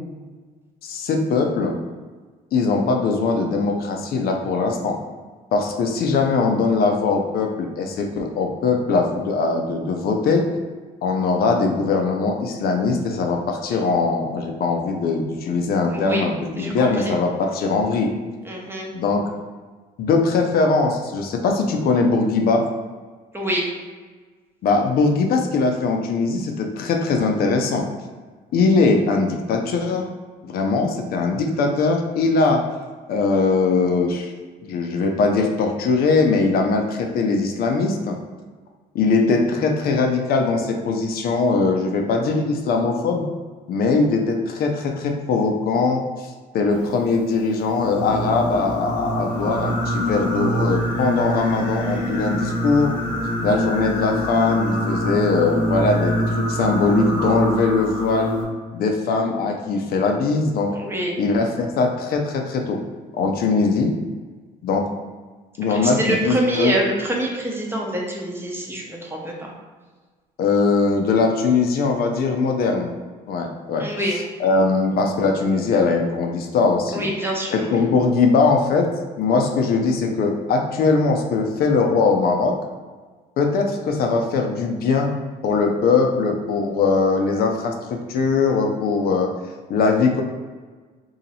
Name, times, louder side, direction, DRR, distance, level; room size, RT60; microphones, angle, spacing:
voice 1, 0.8-1.8 2.5-5.0 5.5-10.5 11.0-18.1 18.9-19.2 20.0-22.6 24.6-27.9 28.5-30.1 30.4-32.6 33.1-34.3 34.6-38.2 38.9-43.2 43.7-46.0 46.5-52.9 53.4-58.4 58.7-60.7 61.2-62.8 63.1-64.0 64.6-64.9 65.6-66.7 70.4-72.9 73.3-73.9 74.4-77.0 77.5-78.9 79.2-82.6 83.4-85.1 85.4-89.3 89.7-90.2, left 4 dB, 65° left, 2 dB, 0.5 m, -21 dB
voice 2, 15.9-16.2 16.6-17.2 18.4-18.9 23.3-23.7 60.7-61.2 65.7-69.5 73.8-74.2 76.9-77.8, right 1 dB, 15° right, -1 dB, 0.8 m, -26 dB
Singing, 47.7-58.4, equal, 30° left, 1.0 m, -25 dB
2.8 x 2.7 x 4.1 m, 1.4 s
cardioid pair, 110°, 17 cm